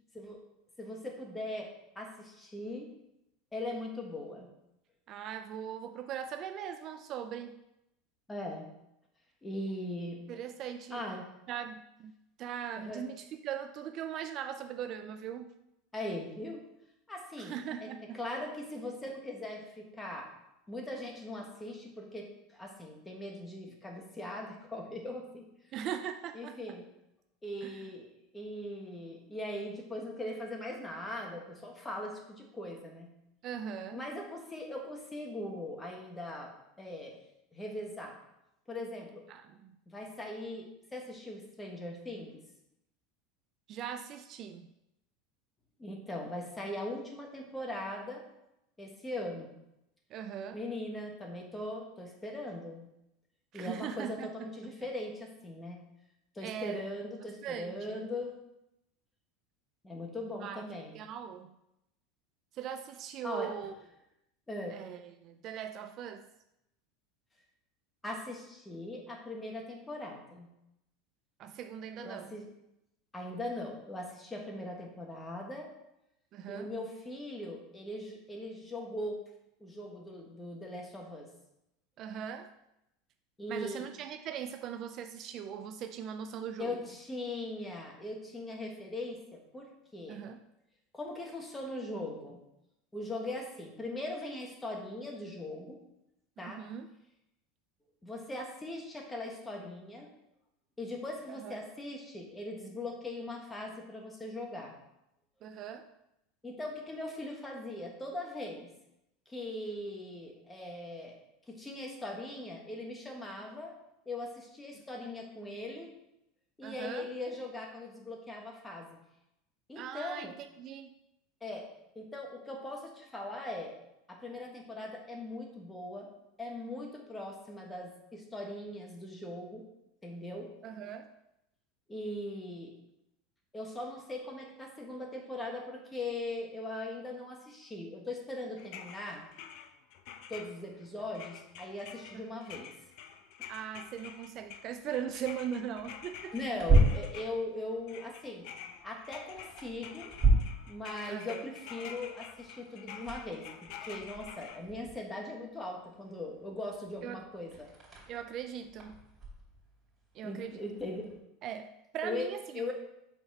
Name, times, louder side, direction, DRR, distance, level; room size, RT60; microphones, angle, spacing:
voice 1, 0.8-2.9 3.5-4.5 8.3-8.7 9.4-10.2 10.9-11.3 12.8-13.0 15.9-16.6 17.1-20.3 20.7-25.5 26.3-26.8 27.4-28.1 28.3-33.1 33.9-36.5 36.8-37.2 37.5-38.2 38.7-39.2 39.9-42.4 45.8-48.2 48.8-49.5 50.5-52.9 53.5-55.8 56.3-58.4 59.8-61.0 63.2-63.5 64.5-64.8 68.0-70.5 72.0-72.5 73.1-75.7 76.5-79.2 79.6-81.3 83.4-83.9 86.6-90.2 90.9-92.4 92.9-95.8 96.4-96.6 98.0-100.1 100.8-104.7 106.4-108.7 109.3-111.1 111.5-113.7 114.0-115.9 116.6-119.0 119.7-120.3 121.4-121.7 121.9-123.7 124.1-126.1 126.4-129.6 130.0-130.5 131.9-132.7 133.5-139.3 140.3-142.7 146.3-148.5 148.8-150.1 150.7-157.7 160.2-161.0 162.0-162.3 162.5-162.7, left 1 dB, 15° left, 1 dB, 1.4 m, -40 dB
voice 2, 5.1-7.6 10.3-11.0 11.5-12.1 12.4-15.5 17.4-18.2 25.7-26.8 27.6-27.9 33.4-34.0 39.3-39.8 43.7-44.7 50.1-50.6 53.5-54.3 54.6-54.7 56.4-56.8 57.4-58.0 60.4-60.6 60.9-61.5 62.5-63.8 64.7-66.3 71.4-72.4 76.3-76.7 82.0-82.5 83.5-86.8 90.1-90.4 96.4-96.9 101.3-101.6 105.4-105.9 116.6-117.1 119.8-120.9 130.6-131.1 142.1-142.3 143.5-146.3 151.1-151.5 157.0-157.2 158.1-159.0 160.1-160.6 161.4-162.7, right 8 dB, 45° right, 8 dB, 0.4 m, -40 dB
sound 1, 138.6-140.9 141.1-147.6 147.9-154.6, left 8 dB, 65° left, 0.6 m, -48 dB
Open folder and searching papers, 143.9-161.2, right 2 dB, 25° right, 2.6 m, -34 dB
5.8 x 4.2 x 5.3 m, 0.85 s
supercardioid pair, 120°, 0 cm